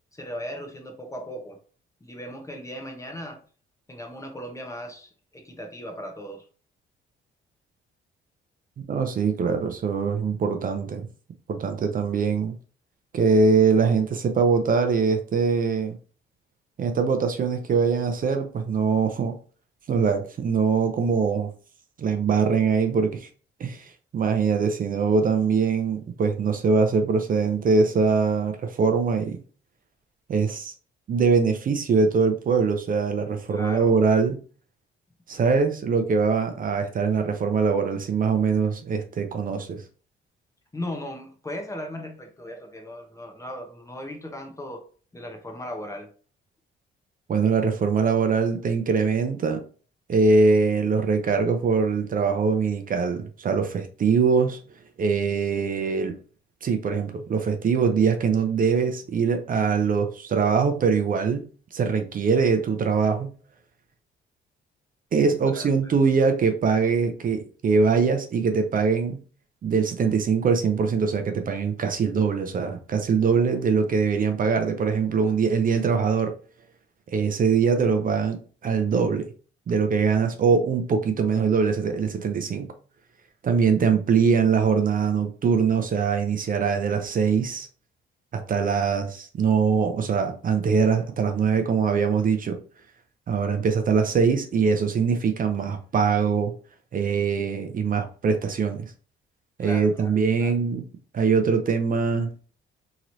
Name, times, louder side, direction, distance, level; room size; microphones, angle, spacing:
voice 1, 0.1-1.6 2.0-3.4 3.9-6.5 33.5-34.0 40.7-44.9 45.1-46.1 65.5-66.0 99.6-100.6, left 1 dB, 15° left, 0.8 m, -37 dB
voice 2, 8.9-11.1 11.5-12.6 13.1-16.0 16.8-19.4 19.9-21.5 22.0-23.3 23.6-29.4 30.3-30.7 31.1-34.4 35.3-39.8 47.3-49.6 50.1-54.6 55.0-56.1 56.6-61.4 61.7-63.3 65.1-69.2 69.6-76.3 77.1-79.3 79.7-82.7 83.4-87.7 88.3-92.6 93.3-96.5 96.9-98.9 99.6-100.8 101.1-102.3, right 5 dB, 45° right, 0.5 m, -22 dB
3.0 x 2.9 x 2.6 m
cardioid pair, 90°, 20 cm